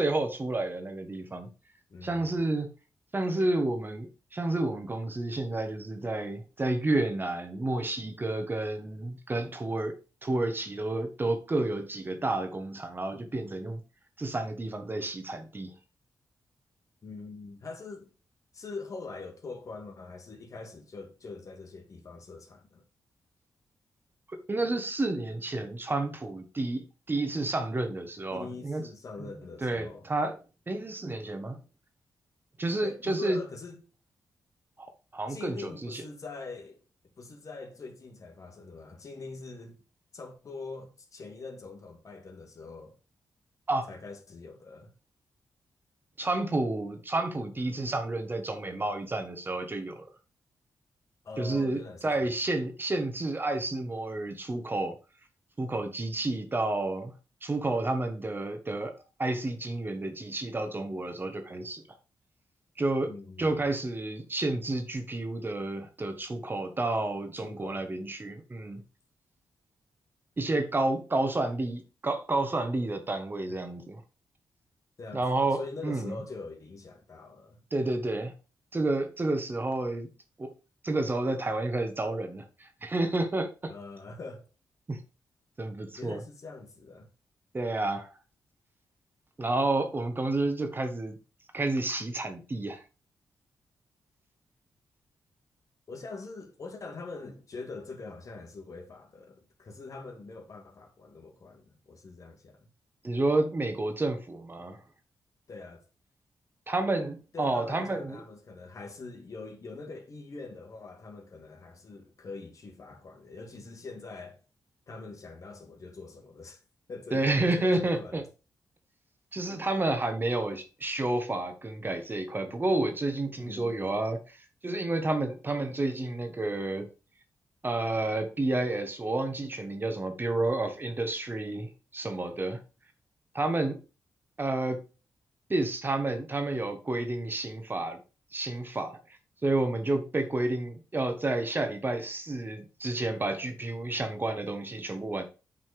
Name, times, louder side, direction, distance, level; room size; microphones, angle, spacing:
voice 1, 0.0-1.5 2.0-2.7 3.1-9.9 10.2-13.8 14.2-15.7 24.3-28.9 29.2-29.3 29.6-30.4 30.7-31.6 32.6-33.4 34.8-34.9 35.1-36.0 43.7-43.9 46.2-50.1 51.4-54.9 55.6-57.1 57.4-58.9 59.2-61.8 62.8-63.1 63.4-68.8 70.4-74.0 75.1-76.2 77.7-78.3 78.7-80.1 80.4-80.5 80.8-83.7 84.9-85.0 85.6-86.2 87.5-88.1 89.4-91.2 91.5-92.8 103.0-104.8 106.7-108.2 117.1-118.2 119.3-126.9 127.6-132.6 133.3-133.8 134.4-134.8 135.5-138.0 138.3-139.0 139.4-145.2, right 2 dB, 30° right, 1.5 m, -30 dB
voice 2, 1.9-2.3 17.0-18.1 18.5-22.8 28.3-30.1 32.8-33.8 35.3-36.8 37.2-39.8 40.1-43.0 43.9-44.9 51.2-52.3 63.1-63.7 67.4-67.8 73.5-73.6 75.0-77.6 83.7-84.5 86.0-87.1 95.9-102.7 105.5-105.8 107.3-114.4 114.9-116.6 116.9-118.2 123.4-123.9, left 3 dB, 50° left, 1.8 m, -43 dB
7.9 x 4.1 x 4.9 m
cardioid pair, 65°, 7 cm